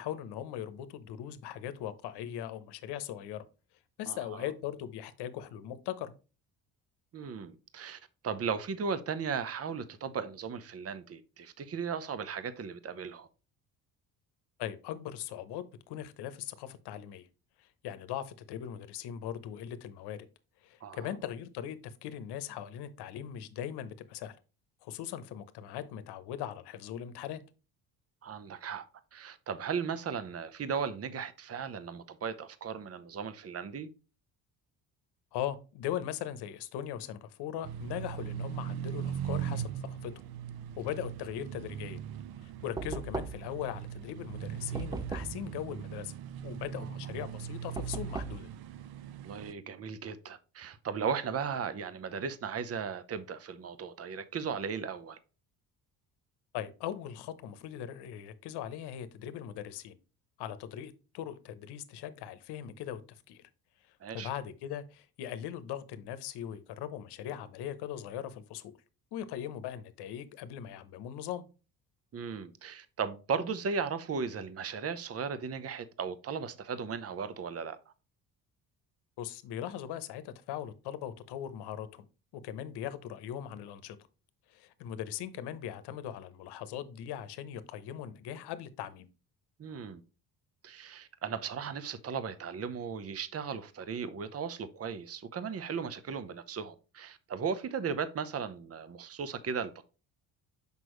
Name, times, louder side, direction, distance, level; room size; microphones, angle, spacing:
voice 1, 0.0-3.4 4.0-6.1 14.6-17.3 17.6-20.3 20.6-24.3 24.8-27.4 35.3-40.2 40.8-42.0 42.4-46.2 46.4-48.5 56.5-60.0 60.4-63.4 63.9-68.7 69.1-71.4 79.2-82.0 82.3-84.0 84.5-89.1, left 10 dB, 70° left, 0.9 m, -40 dB
voice 2, 4.1-4.5 7.1-13.3 20.8-21.1 28.2-28.8 29.1-33.9 46.8-46.9 49.2-55.2 64.0-64.3 72.1-77.8 89.6-90.0 90.6-99.8, right 6 dB, 35° right, 0.8 m, -36 dB
sound 1, 37.6-49.5, right 9 dB, 65° right, 0.7 m, -39 dB
Knock, 42.8-43.6 44.8-45.5 47.8-48.5, right 4 dB, 10° right, 0.3 m, -38 dB
6.1 x 5.4 x 3.1 m
supercardioid pair, 65°, 41 cm